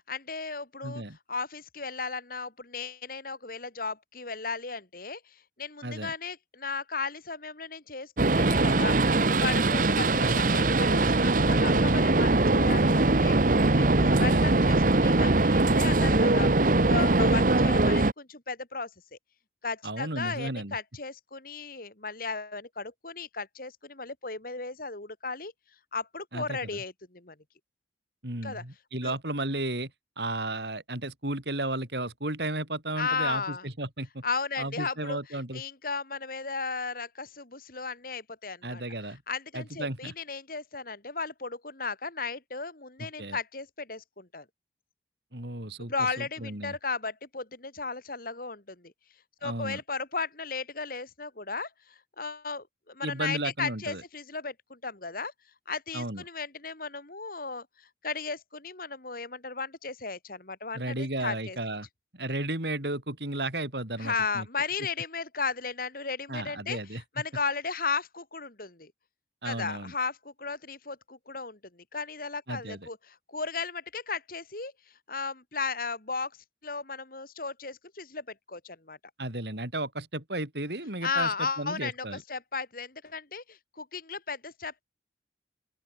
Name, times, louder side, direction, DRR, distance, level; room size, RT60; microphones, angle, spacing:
voice 1, 0.1-1.0 1.3-5.2 5.6-9.0 9.4-16.5 16.9-19.2 19.6-25.5 25.9-27.3 28.4-28.6 29.0-29.1 33.0-33.7 34.2-38.8 39.3-44.4 45.8-48.9 49.4-51.7 52.2-55.3 55.7-57.7 58.0-61.6 64.0-68.9 69.4-74.7 75.1-76.3 76.6-79.0 81.0-84.8, left 4 dB, 50° left, 2.7 m, -35 dB
voice 2, 0.8-1.2 5.8-6.1 14.2-14.6 19.8-20.8 26.3-26.7 28.2-29.9 30.2-34.2 34.6-35.6 38.6-39.2 39.5-40.1 43.0-43.4 45.3-46.8 49.4-49.8 53.0-54.0 55.9-56.2 60.7-61.9 62.1-64.5 66.3-67.0 69.4-69.9 72.5-72.9 79.2-82.2, right 2 dB, 65° right, 5.3 m, -34 dB
sound 1, 8.2-18.1, right 2 dB, 50° right, 1.1 m, -22 dB
open air
head